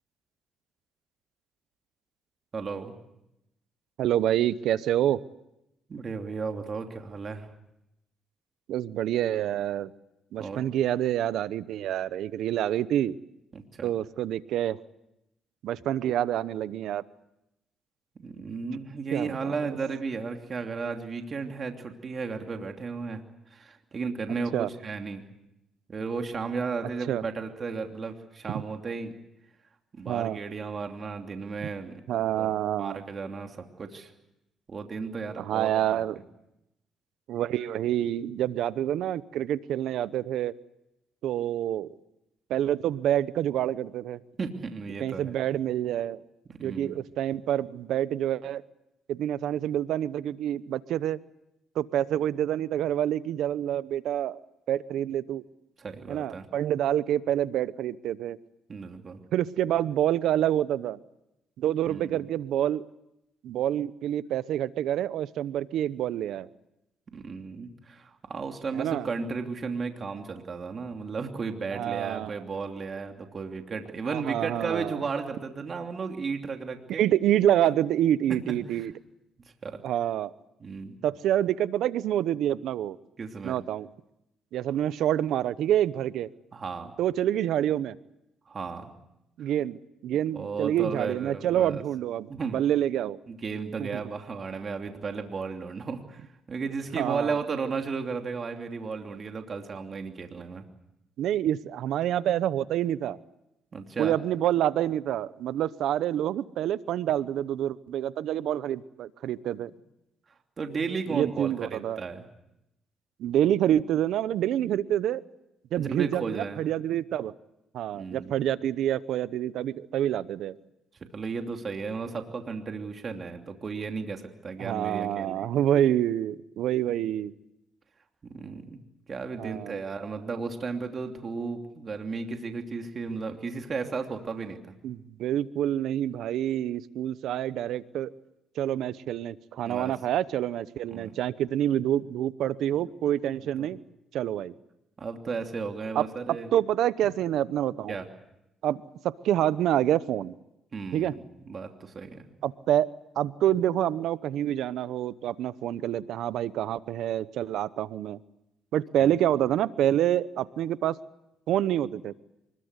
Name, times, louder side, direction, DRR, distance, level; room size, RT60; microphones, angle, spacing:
voice 1, 2.5-2.9 5.9-7.5 10.4-10.6 13.5-13.9 18.2-23.2 23.5-25.3 25.9-29.1 29.9-32.0 32.4-34.1 34.7-36.0 44.4-45.3 46.5-47.0 55.8-56.5 58.7-59.2 61.8-62.2 67.1-77.0 78.3-78.5 79.6-79.8 80.6-81.0 83.2-83.6 86.5-86.9 88.5-88.9 90.3-91.8 92.3-92.6 93.3-100.7 103.7-104.1 110.6-112.2 115.8-116.7 117.9-118.3 121.1-125.5 128.2-128.8 129.1-134.8 139.6-139.9 140.9-141.1 142.8-142.9 143.6-143.7 145.0-146.5 147.9-148.1 150.7-151.2 151.4-152.3 159.0-159.1, right 5 dB, 40° right, 4 dB, 3.0 m, -34 dB
voice 2, 4.0-5.2 8.7-9.9 10.3-13.1 13.8-14.8 15.6-17.0 19.1-19.8 24.5-24.7 27.1-27.2 28.5-28.6 30.1-30.4 31.6-31.7 32.1-33.0 35.4-36.2 37.3-40.5 41.2-41.9 42.5-44.2 45.0-46.2 46.6-48.6 49.1-51.2 51.8-54.4 54.7-55.4 56.1-58.4 59.3-61.0 61.6-62.9 63.4-66.5 68.7-69.1 71.7-72.3 74.1-75.0 76.9-78.9 79.8-80.3 81.0-83.0 83.4-83.9 84.5-86.3 87.0-88.0 89.4-93.2 93.8-94.1 96.9-97.4 101.2-103.2 104.0-109.7 111.1-112.0 113.2-115.2 115.7-117.3 117.7-120.6 124.6-127.3 129.4-129.8 134.8-138.1 138.6-143.8 144.1-144.5 145.9-146.0 146.5-148.0 148.6-150.3 150.9-151.1 152.4-152.9 153.2-158.2 158.7-161.0 161.5-162.1, right 11 dB, 80° right, 16 dB, 0.9 m, -27 dB
25.0 x 21.5 x 8.2 m, 0.86 s
cardioid pair, 90°, 0 cm